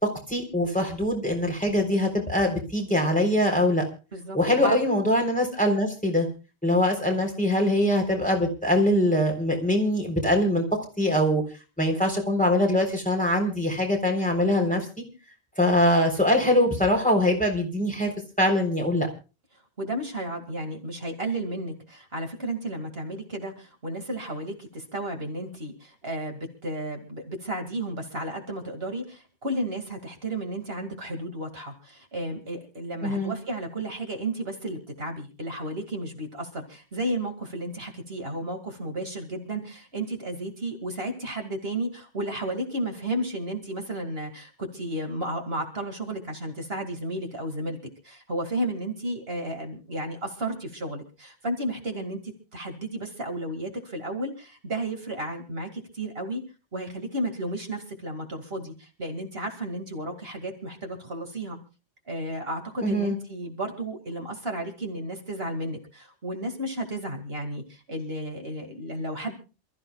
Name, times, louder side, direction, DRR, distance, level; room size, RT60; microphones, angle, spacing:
voice 1, 0.0-3.8 4.3-6.3 6.6-10.6 11.0-11.4 11.8-14.9 15.6-18.1 18.4-19.1 33.0-33.3 62.8-63.2, left 1 dB, 5° left, 1 dB, 3.6 m, -23 dB
voice 2, 4.1-4.8 19.8-47.8 48.0-52.2 52.5-56.4 56.7-61.6 62.1-69.3, right 1 dB, 55° right, 3 dB, 2.5 m, -33 dB
28.0 x 14.0 x 2.3 m, 0.32 s
omnidirectional pair, 1.2 m